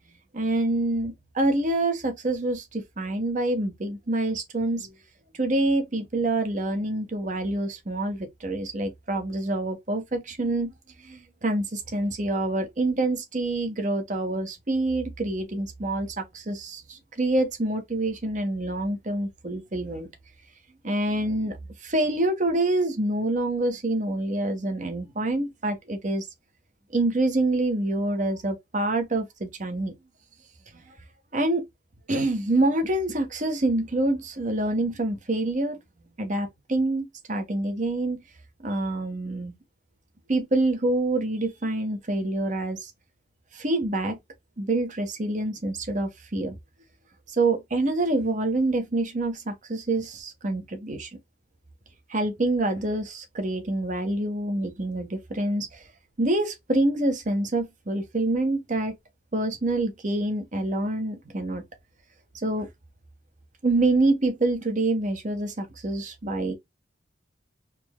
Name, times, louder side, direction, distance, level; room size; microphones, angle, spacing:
voice 1, 0.3-4.9 5.3-10.7 11.0-20.1 20.8-21.5 21.8-26.2 26.9-29.9 30.7-30.8 31.3-31.6 32.1-38.2 38.6-39.5 40.3-42.9 43.5-44.2 44.6-46.6 47.3-51.1 52.1-55.8 56.2-58.9 59.3-61.6 62.4-62.7 63.6-66.5, right 2 dB, 45° right, 1.2 m, -26 dB
4.5 x 3.1 x 2.2 m
head